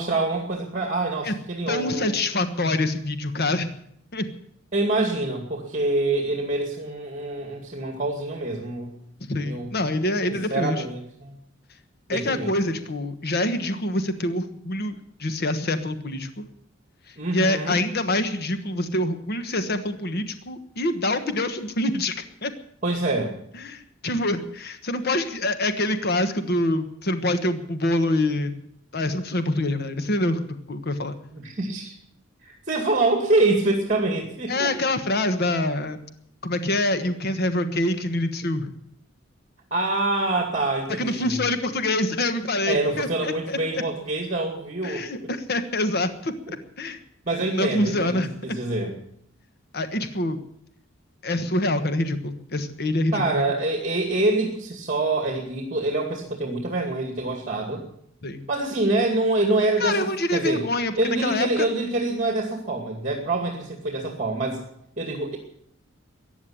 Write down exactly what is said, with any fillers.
mostrar alguma coisa pra... Ai, nossa, é aquele tão homem... satisfatório esse vídeo, cara. Eu imagino, porque ele merece um, um, um Simancolzinho mesmo. Sim. Eu, não, ele é, ele é deprimente. É que a coisa, tipo, já é ridículo você ter orgulho de ser acéfalo político. Uhum. E é ainda mais ridículo você ter orgulho de ser acéfalo político e dar opinião sobre política. Pois é. Tipo, você não pode... É, é aquele clássico do... Você não pode ter o, o bolo e... Ah, isso não funciona em português, né? Você entendeu o que eu ia falar? Você ia falar o que especificamente? É aquela frase da... Como é que é? You can't have your cake, you need it too. Ah, tá. Entendi. É que não funciona em português, né? Eu me parei. É, não funciona muito bem em português, não, viu? É, exato. Mas eu entendo. Não funciona. Quer dizer. Ah, e, tipo... É surreal, cara, é ridículo. Ele é ridículo. Cara, ele por si só é ridículo. Ele é uma pessoa que eu tenho muita vergonha de ter gostado. Sim. Mas assim, né, ele não, ele não era... Cara, dessa... eu não diria dizer, vergonha, porque naquela época... Ele, eu diria que ele não é dessa forma. Provavelmente ele sempre foi dessa forma, mas eu digo...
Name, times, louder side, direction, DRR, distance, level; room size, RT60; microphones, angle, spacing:
voice 1, 0.0-2.1 4.7-8.9 9.4-9.7 10.3-11.4 12.1-12.5 17.2-17.8 22.8-23.4 31.3-31.9 32.4-34.7 39.7-41.4 42.6-45.3 46.5-46.6 47.3-49.0 53.1-57.8 58.5-60.6 61.0-64.6 65.0-65.4, right 2 dB, 40° right, 2 dB, 2.4 m, -26 dB
voice 2, 1.7-3.7 4.1-4.2 9.3-10.8 12.1-16.4 17.1-22.1 22.4-22.5 23.6-28.5 28.9-31.2 34.5-36.0 36.4-38.7 41.0-43.8 44.8-47.0 47.3-48.6 49.7-50.4 51.2-53.4 58.2-58.4 59.8-61.7, left 1 dB, 55° left, 9 dB, 1.3 m, -26 dB
15.0 x 9.6 x 10.0 m, 0.72 s
head